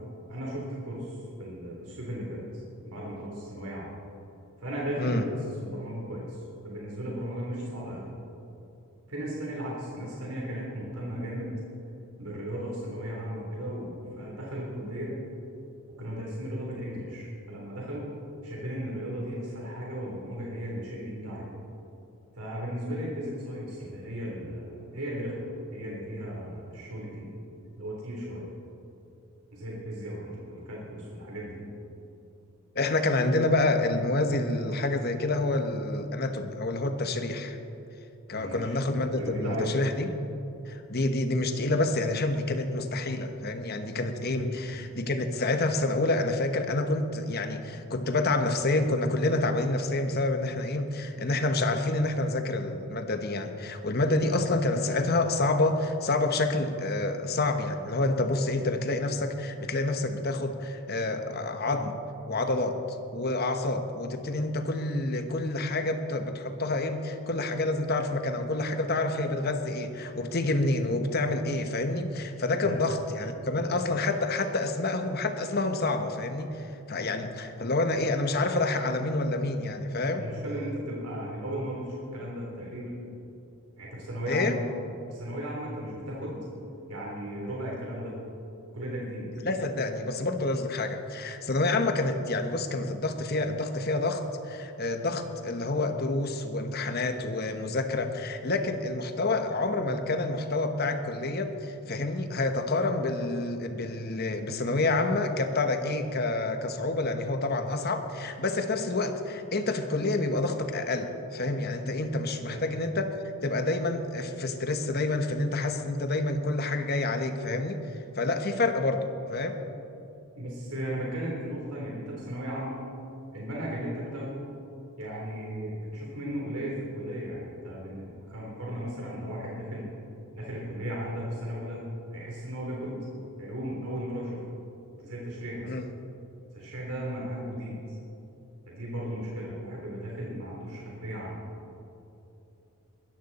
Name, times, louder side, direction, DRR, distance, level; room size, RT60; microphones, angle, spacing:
voice 1, 0.3-2.4 2.9-3.9 4.6-6.4 6.6-8.1 9.1-11.5 12.2-15.2 15.9-18.1 18.4-21.5 22.4-27.4 27.8-28.5 29.5-31.6 38.3-38.8 39.1-39.7 44.4-44.5 72.6-72.8 73.2-73.3 80.2-82.9 83.8-86.5 86.9-88.2 88.7-89.3 112.5-112.6 119.6-119.7 120.4-122.8 123.3-124.5 125.0-129.9 130.3-131.8 132.1-133.0 133.4-134.4 135.0-135.7 136.5-137.8 138.7-141.4, equal, 90° right, -3 dB, 3.5 m, -36 dB
voice 2, 32.7-37.6 38.3-40.1 40.7-62.0 62.3-62.8 63.1-80.3 84.3-84.6 89.4-113.1 113.4-117.8 118.1-119.6 135.6-135.8, left 2 dB, 45° left, 7 dB, 1.1 m, -28 dB
21.5 x 13.5 x 4.2 m, 2.8 s
head